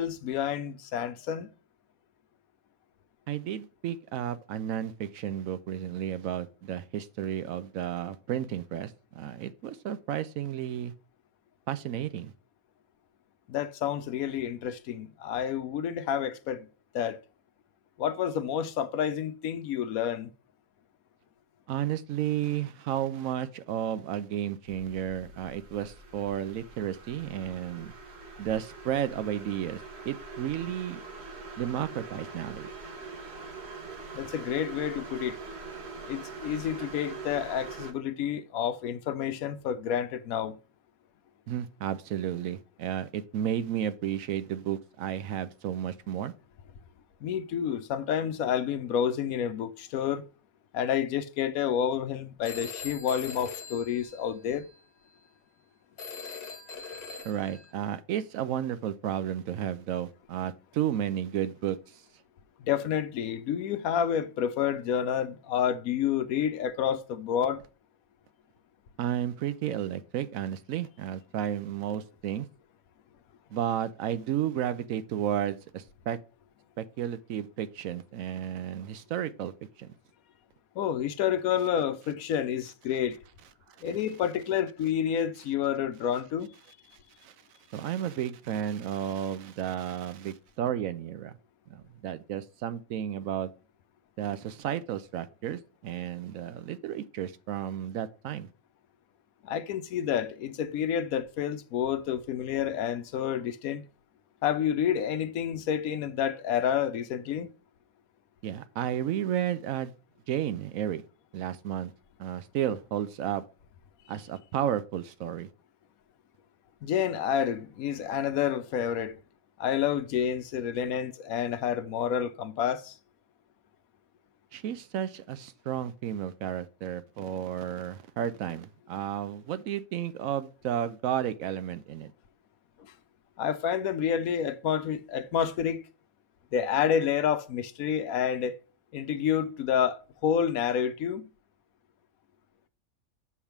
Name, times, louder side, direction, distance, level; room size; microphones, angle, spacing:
voice 1, 0.0-1.5 13.5-16.7 16.9-17.2 18.0-20.3 34.1-35.4 36.1-40.6 47.2-50.3 50.7-54.7 62.6-67.6 80.8-83.2 83.8-86.5 99.4-103.8 104.4-107.5 116.8-119.2 119.6-122.9 132.8-132.9 133.4-135.8 136.5-138.6 138.9-141.3, left 9 dB, 80° left, 1.1 m, -29 dB
voice 2, 3.3-10.9 11.7-12.3 21.7-27.9 28.4-31.0 31.6-32.7 41.5-46.3 57.2-62.0 69.0-72.5 73.5-76.2 76.8-79.5 79.8-79.9 87.2-87.3 87.7-91.3 91.7-93.5 94.2-98.5 108.4-109.9 110.3-111.0 111.3-111.9 112.2-113.4 114.1-115.5 124.5-132.1, right 10 dB, 75° right, 1.0 m, -32 dB
sound 1, 24.7-37.9, right 3 dB, 50° right, 1.2 m, -43 dB
Telephone, 52.4-54.8 56.0-57.7, left 6 dB, 60° left, 1.4 m, -42 dB
7.2 x 3.5 x 5.8 m
omnidirectional pair, 1.5 m